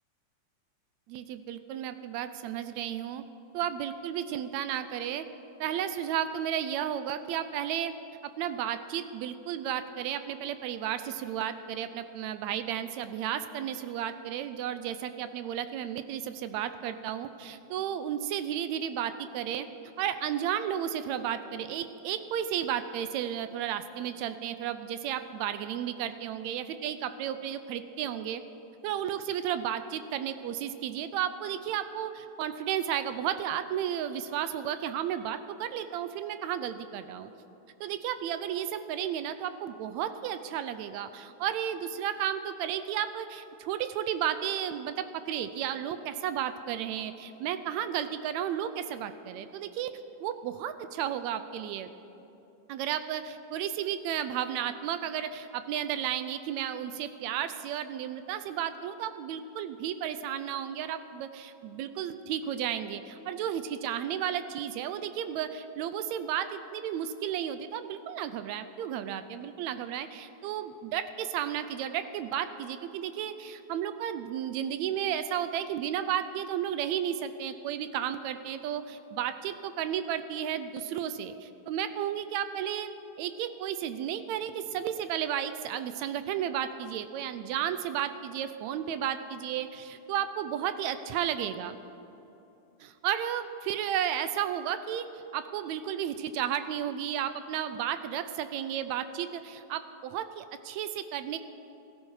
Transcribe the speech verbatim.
जी, जी, बिल्कुल मैं आपकी बात समझ रही हूँ। तो आप बिल्कुल भी चिंता ना करें। पहला सुझाव तो मेरा यह होगा कि आप पहले अपना बातचीत बिल्कुल बात करें, अपने पहले परिवार से शुरुआत करें, अपने म भाई-बहन से अभ्यास करने शुरुआत करें ज और जैसा कि आपने बोला कि मैं मित्र ये सब से बात करता हूँ, तो उनसे धीरे-धीरे बातें करें और अनजान लोगों से थोड़ा बात करें। एक एक कोई से ही बात करें, जैसे थोड़ा रास्ते में चलते हैं, थोड़ा जैसे आप बार्गेनिंग भी करते होंगे या फिर कहीं कपड़े-वपड़े जो खरीदते होंगे, तो उन लोग से भी थोड़ा बातचीत करने की कोशिश कीजिए। तो आपको देखिए आपको कॉन्फिडेंस आएगा, बहुत ही आत्मविश्वास होगा कि हाँ, मैं बात तो कर लेता हूँ, फिर मैं कहाँ गलती कर रहा हूँ। तो देखिए आप ये अगर ये सब करेंगे ना तो आपको बहुत ही अच्छा लगेगा। और ये दूसरा काम तो करें कि आप छोटी-छोटी बातें मतलब पकड़े कि या लोग कैसा बात कर रहे हैं, मैं कहाँ गलती कर रहा हूँ, लोग कैसे बात कर रहे हैं। तो देखिए वो बहुत अच्छा होगा आपके लिए। अगर आप थोड़ी-सी भी क भावनात्मक अगर अपने अंदर लाएँगे कि मैं उनसे प्यार से और निम्रता से बात करूँ, तो आप बिल्कुल भी परेशान ना होंगे और आप ब बिल्कुल ठीक हो जाएँगे। और जो हिचकिचाहने वाला चीज़ है, वो देखिए ब लोगों से बात इतनी भी मुश्किल नहीं होती, तो आप बिल्कुल ना घबराएँ। आप क्यों घबराते हैं? बिल्कुल ना घबराएँ। तो डट के सामना कीजिए और डट के बात कीजिए, क्योंकि देखिए हम लोग का ज़िंदगी में ऐसा होता है कि बिना बात किए तो हम लोग रह ही नहीं सकते हैं। कोई भी काम करते हैं तो बातचीत तो करनी पड़ती है दूसरों से। तो मैं कहूँगी कि आप पहले एक-एक कोई से नहीं कह रही कि सभी से पहले बा एक स संगठन में बात कीजिए, कोई अनजान से बात कीजिए, फ़ोन पे बात कीजिए, तो आपको बहुत ही अच्छा लगेगा। और फिर ऐसा होगा कि आपको बिल्कुल भी हिचकिचाहट नहीं होगी, आप अपना बात रख सकेंगे, बातचीत आप बहुत ही अच्छे से करने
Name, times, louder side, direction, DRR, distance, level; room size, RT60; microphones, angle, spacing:
voice 1, 1.1-3.2 3.5-5.3 5.6-7.9 8.4-19.7 20.0-28.4 28.8-37.3 37.8-51.9 52.7-82.9 83.2-91.8 92.8-95.1 95.3-101.4, right 10 dB, 80° right, 11 dB, 1.7 m, -33 dB
16.5 x 14.0 x 4.8 m, 2.9 s
omnidirectional pair, 3.6 m